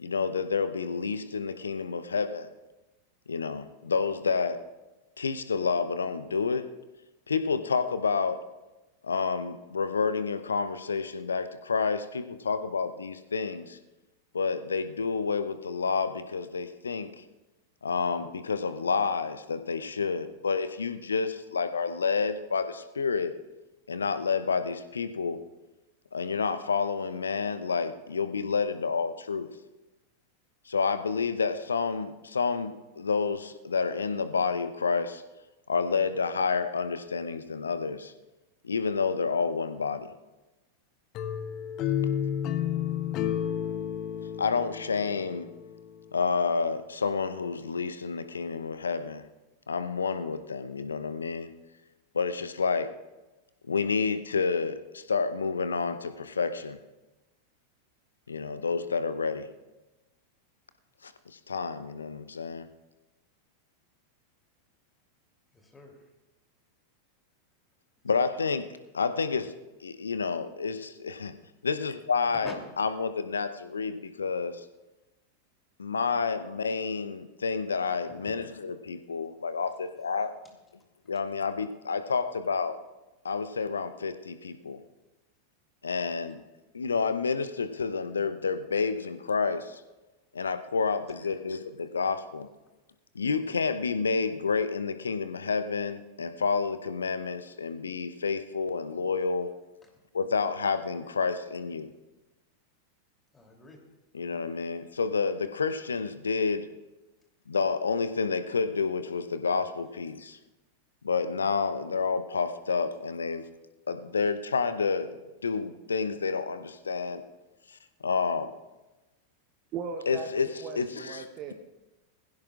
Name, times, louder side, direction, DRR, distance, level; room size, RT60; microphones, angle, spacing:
voice 1, 0.0-2.5 3.3-4.6 5.2-6.6 7.3-8.4 9.0-13.8 14.3-17.1 17.8-23.3 23.9-25.4 26.1-29.5 30.7-35.2 35.7-38.1 38.6-40.1 44.4-45.5 46.1-49.2 49.7-51.5 52.1-52.9 53.7-56.8 58.3-59.5 61.0-61.1 61.5-62.7 68.0-68.7 68.9-69.5 69.8-71.3 71.6-74.5 75.8-80.3 81.1-82.7 83.2-84.8 85.8-86.4 86.7-89.8 90.3-92.5 93.1-99.5 100.1-101.9 104.1-106.6 107.5-110.4 111.0-113.4 113.9-115.1 115.4-117.2 118.0-118.5 120.1-120.5 120.8-121.3, left 5 dB, 75° left, 11 dB, 0.8 m, -29 dB
sound 1, 41.1-46.0, left 9 dB, 35° left, 0.6 m, -31 dB
voice 2, 65.5-66.1 72.4-72.5 78.1-78.3 86.2-86.4 90.9-91.6 99.8-99.9 103.3-103.8, left 2 dB, 15° left, 1 dB, 3.0 m, -49 dB
voice 3, 119.7-120.3 120.6-121.5, right 5 dB, 35° right, 5 dB, 1.0 m, -37 dB
21.0 x 15.5 x 2.4 m, 1.1 s
figure-of-eight pair, 90°, 0 cm